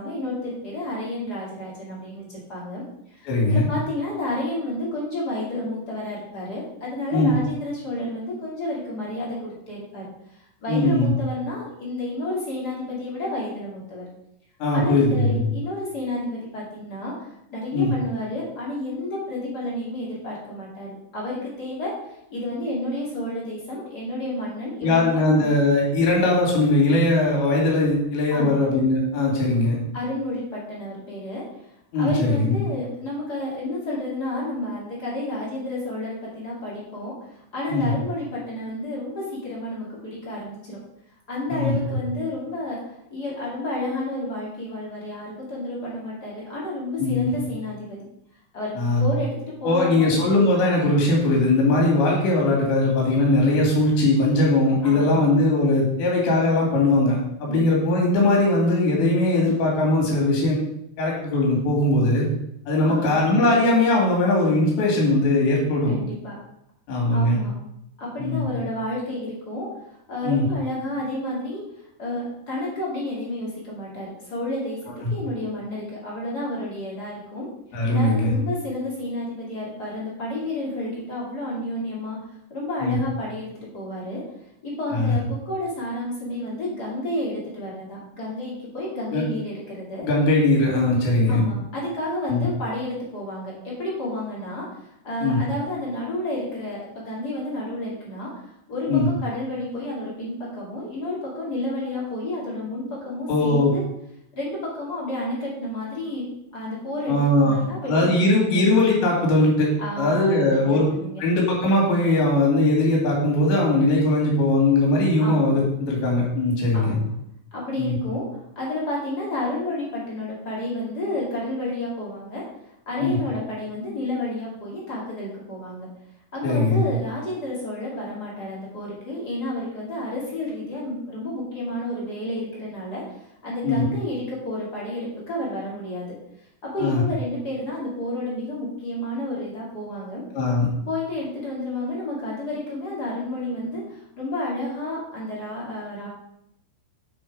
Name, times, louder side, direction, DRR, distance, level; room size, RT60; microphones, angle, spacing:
voice 1, 0.0-2.2 2.5-2.8 3.1-14.0 14.7-25.5 28.3-28.6 29.9-31.4 31.9-40.8 41.3-48.0 48.5-50.2 50.5-50.6 54.8-55.2 57.5-57.6 62.8-63.2 65.9-66.3 67.1-67.5 68.0-77.5 77.9-82.2 82.5-84.2 84.6-90.1 91.3-103.8 104.3-106.3 106.5-108.7 109.8-111.2 115.2-115.5 116.7-117.1 117.5-118.3 118.6-122.4 122.9-125.9 126.3-136.1 136.6-140.2 140.9-146.1, left 1 dB, 30° left, -5 dB, 1.9 m, -31 dB
voice 2, 3.2-3.7 7.1-7.4 10.7-11.1 14.6-15.4 17.7-17.9 24.8-29.8 31.9-32.6 37.7-37.9 41.5-41.7 47.0-47.3 48.8-49.1 49.6-60.6 61.0-62.3 62.7-66.0 66.9-67.4 68.2-68.5 70.2-70.5 75.0-75.1 77.7-78.3 82.8-83.0 84.9-85.2 89.1-89.2 90.0-91.4 92.3-92.5 95.2-95.4 98.9-99.1 103.3-103.7 107.1-107.6 107.8-109.7 110.0-110.9 111.2-117.0 117.8-118.0 123.0-123.2 126.4-126.8 133.6-133.9 136.8-137.0 140.3-140.7, left 2 dB, 65° left, -2 dB, 4.8 m, -20 dB
9.1 x 6.2 x 5.0 m, 0.78 s
omnidirectional pair, 5.8 m